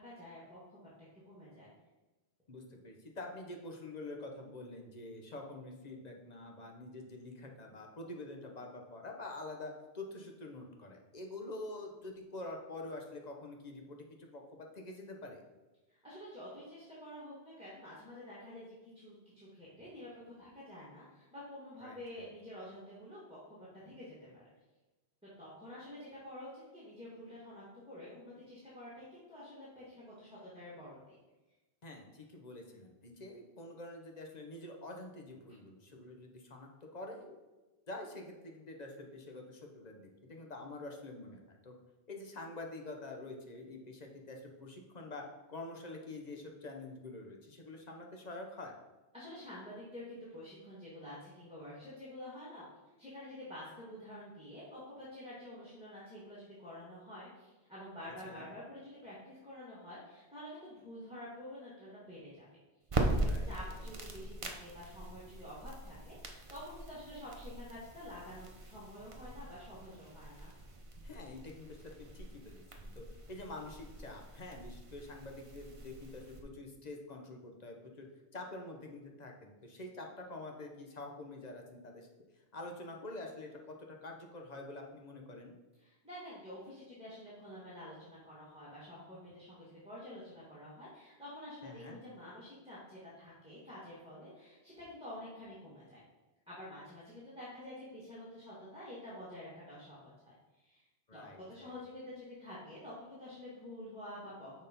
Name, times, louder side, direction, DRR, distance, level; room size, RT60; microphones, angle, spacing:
voice 1, 0.0-1.7 15.9-23.6 23.8-24.5 25.4-31.2 49.1-52.6 53.0-62.5 63.2-70.5 85.8-96.0 96.5-100.9 101.1-104.6, left 1 dB, 5° right, -8 dB, 1.9 m, -49 dB
voice 2, 2.5-15.4 21.8-22.3 31.8-37.4 37.9-41.7 42.1-48.7 58.2-58.5 63.2-63.8 71.0-78.1 78.3-82.1 82.5-85.5 91.6-92.0 101.1-101.8, left 2 dB, 40° left, 2 dB, 1.0 m, -47 dB
sound 1, 62.8-76.4, right 2 dB, 35° right, 0.8 m, -41 dB
6.3 x 4.2 x 5.2 m, 1.1 s
omnidirectional pair, 1.1 m